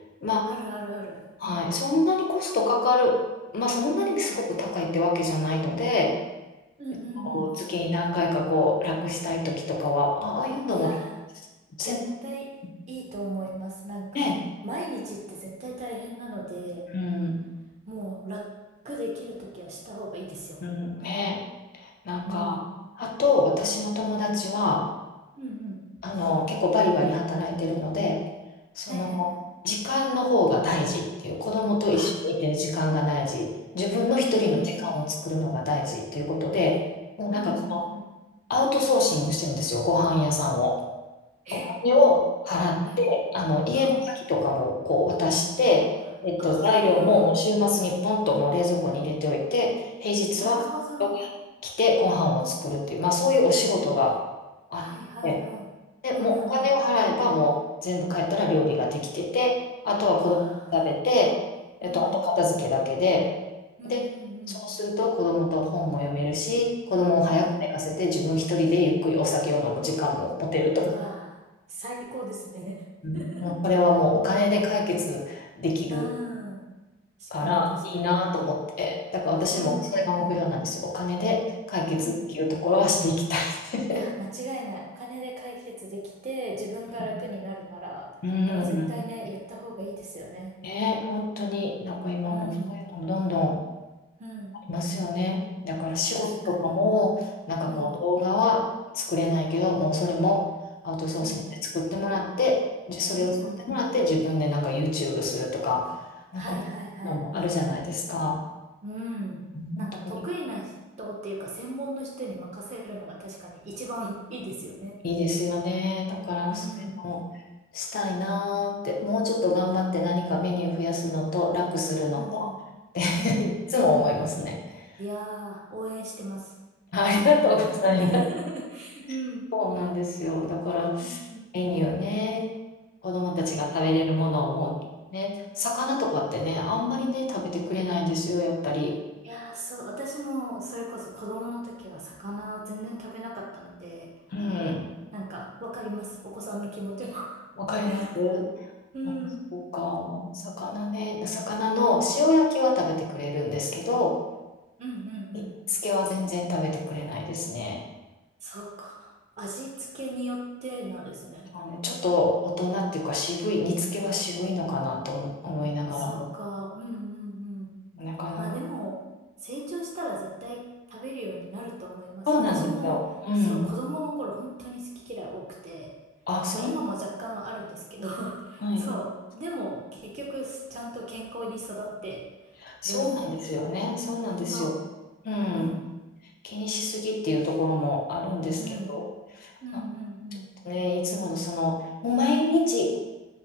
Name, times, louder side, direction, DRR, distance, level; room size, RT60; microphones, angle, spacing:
voice 1, 0.5-1.2 6.8-7.5 10.7-11.2 11.8-11.9 12.2-12.4 12.9-14.3 14.6-16.8 17.9-18.4 18.8-20.6 22.2-22.7 25.4-25.8 28.9-29.4 31.9-32.1 34.4-35.0 37.3-38.0 41.5-41.7 42.8-43.0 43.7-44.1 46.4-47.2 50.3-51.2 54.7-55.7 56.1-56.7 60.2-60.5 61.8-62.2 63.8-64.6 67.3-67.6 70.8-71.3 71.7-72.8 73.1-73.4 75.9-76.7 77.2-78.3 79.5-80.4 81.9-82.3 83.9-88.1 88.4-90.5 92.3-92.8 94.2-94.6 96.1-96.8 97.7-98.0 101.2-101.5 103.1-103.8 106.4-107.2 108.8-109.4 109.8-110.7 111.0-114.9 116.5-117.0 122.1-122.6 123.1-123.5 125.0-126.5 127.6-127.7 128.1-129.5 131.0-131.4 139.2-144.1 145.1-147.4 147.8-148.1 148.9-149.4 154.8-155.5 158.4-161.5 166.0-167.7 168.4-169.0 169.4-170.6 170.9-173.0 173.4-175.9 176.5-182.2 182.8-183.3 184.5-184.8 185.5-185.8 188.5-189.0 189.6-190.5, right 1 dB, 40° right, -2 dB, 0.4 m, -36 dB
voice 2, 1.4-3.2 3.5-6.1 7.2-10.9 11.8-12.0 14.1-14.4 16.9-17.4 20.6-21.4 21.8-22.6 23.0-24.8 26.0-28.2 28.8-29.3 29.6-36.8 37.2-37.8 38.5-40.8 41.5-44.0 44.3-45.9 46.2-50.6 51.0-51.3 51.6-54.2 54.7-54.9 55.2-55.4 56.0-59.6 59.8-60.4 60.7-61.4 61.8-63.3 63.8-64.0 64.6-70.9 73.0-76.1 77.3-84.0 88.2-88.9 90.6-93.6 94.7-98.6 98.9-100.5 100.8-101.4 101.7-102.6 102.9-105.9 106.3-106.6 107.0-108.4 109.6-109.9 115.0-116.7 117.0-117.2 117.7-122.5 122.9-124.6 126.9-128.3 129.5-131.2 131.5-132.5 133.0-134.8 135.1-139.0 144.3-144.9 147.6-148.5 149.5-154.2 155.3-155.4 155.8-157.8 161.5-166.3 167.9-168.4 172.3-173.7 176.3-176.7 178.6-178.9 182.6-184.7 185.2-185.7 186.4-188.6 188.9-189.0 190.7-193.0, left 3 dB, 50° left, 1 dB, 0.4 m, -25 dB
2.5 x 2.4 x 2.6 m, 1.1 s
head